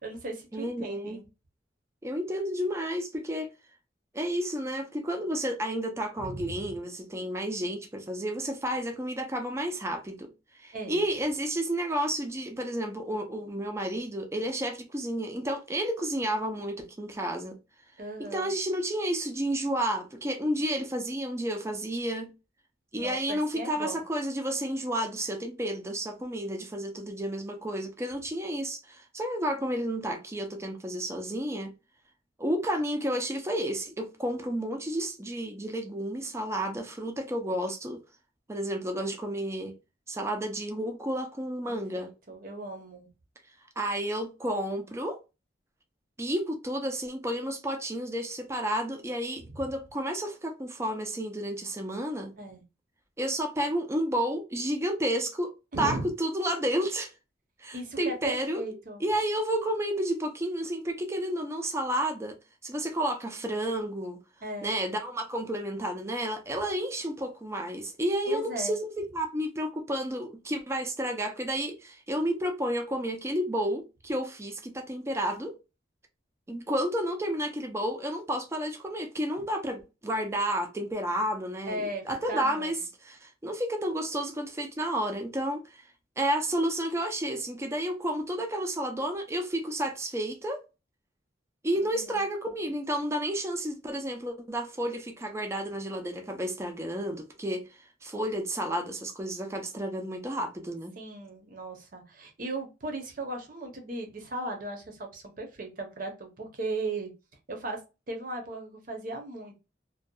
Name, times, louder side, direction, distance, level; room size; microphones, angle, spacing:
voice 1, 0.0-1.3 6.2-6.8 10.7-11.0 18.0-18.5 23.0-24.1 41.7-43.1 49.5-49.6 52.4-52.6 55.7-56.1 57.7-59.0 64.4-64.7 68.3-68.8 81.7-82.8 91.8-92.1 101.0-107.1 107.5-107.8 108.1-109.6, right 2 dB, 45° right, 0.7 m, -37 dB
voice 2, 0.5-1.2 2.0-3.5 4.1-10.3 10.6-17.6 18.3-22.3 22.9-31.7 32.4-38.0 38.5-39.7 40.1-42.1 43.8-45.2 46.2-52.3 53.2-55.5 55.8-57.1 57.6-58.6 59.0-62.4 62.6-64.2 64.6-75.5 76.5-85.8 86.2-90.6 91.6-100.9, right 1 dB, 15° right, 0.4 m, -31 dB
2.6 x 2.2 x 2.2 m
head